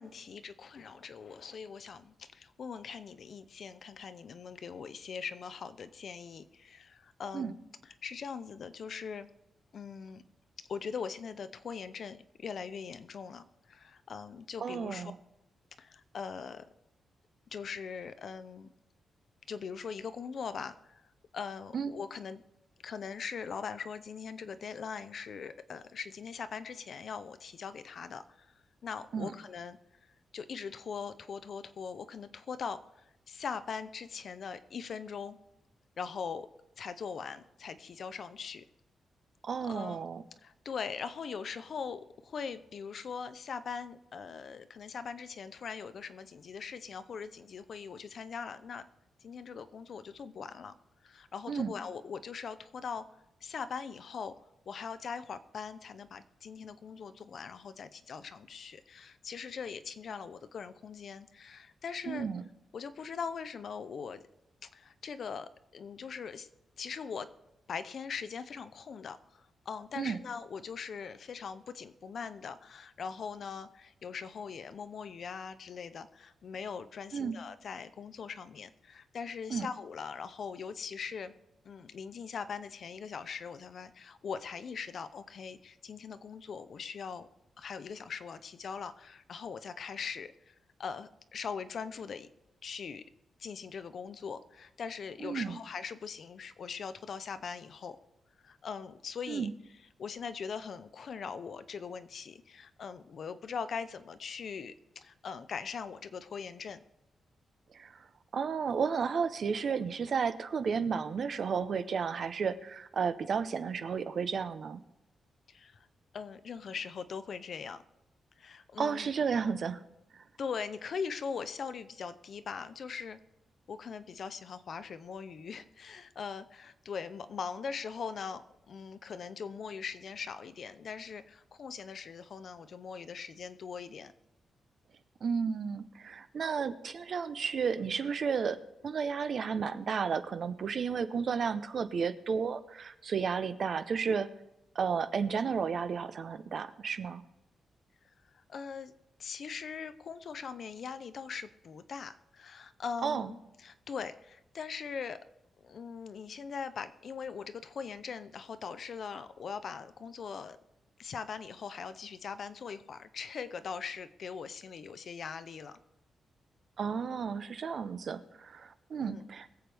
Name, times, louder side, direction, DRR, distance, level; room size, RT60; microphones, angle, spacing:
voice 1, 0.0-7.6 7.8-9.3 9.7-10.2 10.7-15.1 15.8-16.7 17.5-18.7 19.5-21.0 21.3-22.4 22.8-28.5 28.8-29.8 30.3-35.4 36.0-36.5 36.8-38.6 39.6-40.0 40.4-48.8 49.2-50.7 51.0-53.1 53.4-54.4 54.7-62.3 62.7-64.2 64.6-66.5 66.8-67.3 67.7-81.3 81.6-87.3 87.6-90.5 90.8-92.3 92.6-93.0 93.4-98.0 98.4-99.5 100.0-106.8 115.5-115.9 116.1-117.8 118.4-119.1 120.4-123.2 123.7-134.1 148.3-148.9 149.2-155.2 155.6-160.6 161.0-165.8 169.0-169.2, left 6 dB, 50° left, 12 dB, 0.6 m, -41 dB
voice 2, 14.6-15.2 21.7-21.9 29.1-29.3 39.4-40.2 51.5-51.7 62.1-62.4 70.0-70.2 77.1-77.4 79.5-79.7 95.2-95.6 99.3-99.5 107.7-107.9 108.3-114.8 118.8-119.8 135.2-138.6 138.8-144.3 144.7-147.2 153.0-153.3 166.8-169.6, right 6 dB, 45° right, 11 dB, 0.7 m, -32 dB
22.5 x 7.9 x 3.4 m, 0.90 s
wide cardioid pair, 170°, 0 cm